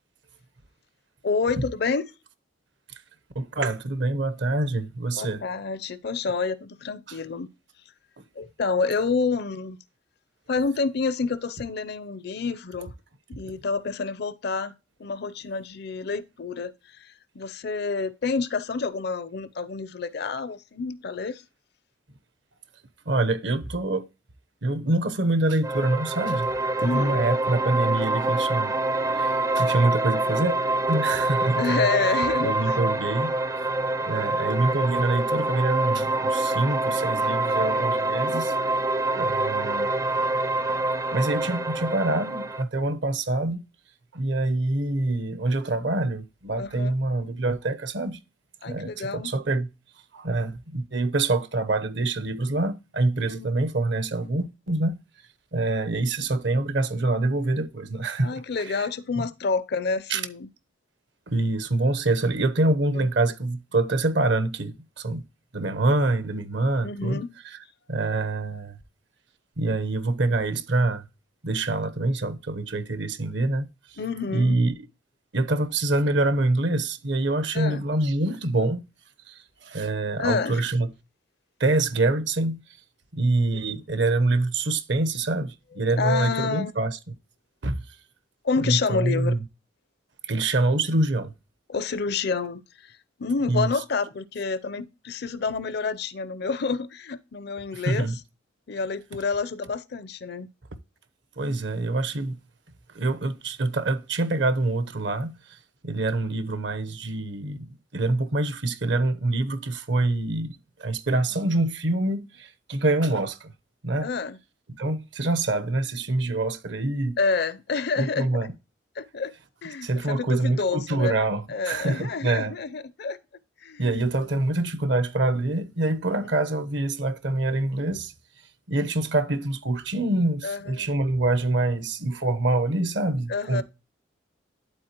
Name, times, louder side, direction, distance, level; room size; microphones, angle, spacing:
voice 1, 1.2-2.1 5.2-7.5 8.4-9.8 10.5-12.9 13.3-21.4 26.8-27.2 31.6-32.8 38.3-38.6 41.4-41.6 46.6-46.9 48.6-49.3 53.2-53.5 58.2-60.5 62.9-63.1 66.8-67.3 74.0-74.6 77.5-77.8 80.2-80.6 83.5-83.7 85.9-86.7 88.4-89.3 91.7-98.1 98.7-100.5 111.4-111.5 114.0-114.4 117.2-118.3 119.0-119.3 119.6-121.1 121.5-123.2 123.6-124.4 126.1-126.3 130.4-130.9 133.3-133.6, left 4 dB, 60° left, 0.5 m, -28 dB
voice 2, 3.3-5.4 7.1-7.2 23.1-24.0 24.6-26.5 26.8-28.8 29.1-30.6 30.9-31.9 32.4-33.3 34.1-38.5 39.1-39.9 41.1-43.6 44.1-48.2 48.7-49.7 50.1-55.0 55.5-58.9 59.2-59.3 60.1-60.2 61.3-65.2 65.5-67.6 67.9-68.8 69.6-71.1 71.4-73.7 74.3-74.7 75.3-78.8 79.3-80.9 81.6-82.6 83.1-87.0 87.6-87.8 88.6-89.4 90.3-91.3 93.5-93.7 97.7-98.2 101.4-102.4 102.9-105.6 105.8-107.7 107.9-113.5 113.8-114.1 114.8-117.2 118.0-118.5 119.8-122.5 123.8-128.1 128.7-133.6, right 2 dB, 70° right, 0.9 m, -25 dB
sound 1, 25.6-42.6, right 2 dB, 20° right, 0.4 m, -26 dB
11.0 x 4.2 x 2.9 m
head